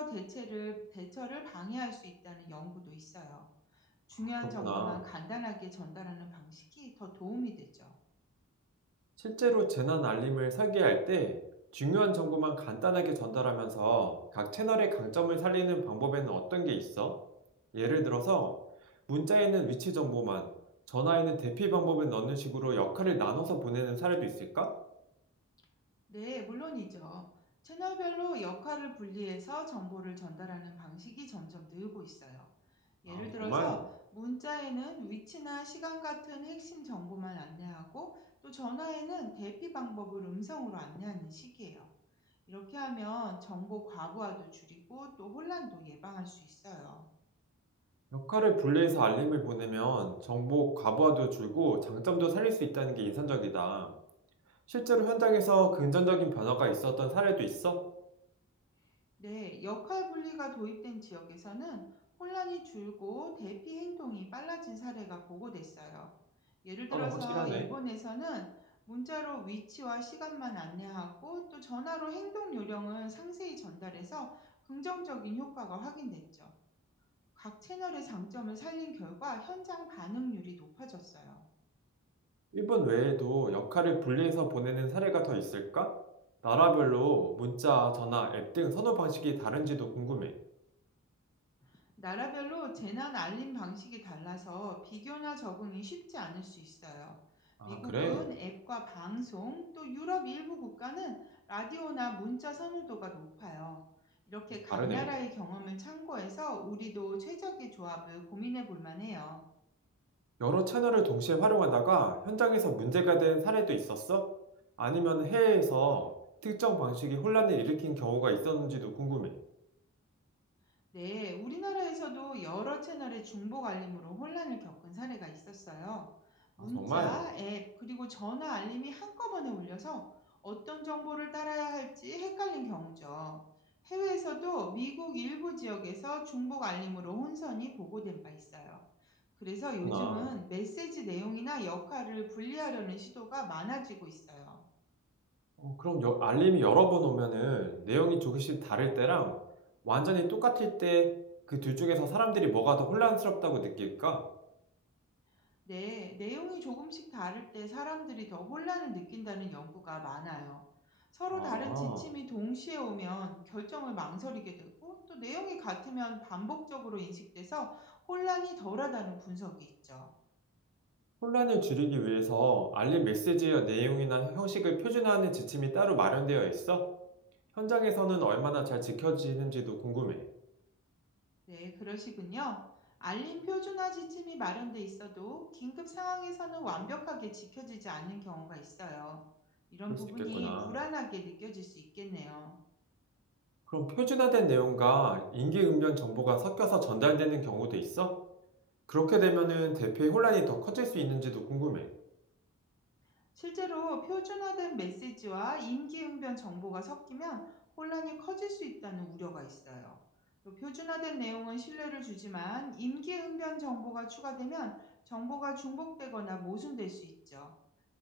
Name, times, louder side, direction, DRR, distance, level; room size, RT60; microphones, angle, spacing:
voice 1, 0.0-3.5 4.1-8.0 26.1-27.3 27.6-32.5 33.0-33.8 34.1-41.9 42.5-47.1 59.2-61.8 62.2-66.1 66.6-68.5 68.9-76.5 77.4-81.5 92.0-97.2 97.7-103.8 104.3-109.4 120.9-126.1 126.4-130.0 130.4-133.4 133.8-138.8 139.4-144.6 155.7-160.6 161.0-170.1 181.5-182.6 183.0-189.2 189.7-192.6 203.4-210.0 210.4-217.5, left 1 dB, 15° left, 3 dB, 0.4 m, -41 dB
voice 2, 4.6-5.0 9.2-11.4 11.7-17.1 17.7-18.5 19.1-20.5 20.9-24.7 33.1-33.8 48.1-53.9 54.7-57.8 66.9-67.7 82.5-85.9 86.4-90.3 97.6-98.2 104.7-105.1 110.4-114.3 114.8-116.1 116.4-119.3 126.6-127.2 139.8-140.3 145.6-149.4 149.8-151.1 151.5-154.2 161.3-162.0 171.2-176.8 177.6-180.2 190.3-190.7 193.7-198.1 198.9-201.9, right 4 dB, 75° right, 7 dB, 0.5 m, -29 dB
4.2 x 4.1 x 2.6 m, 0.79 s
head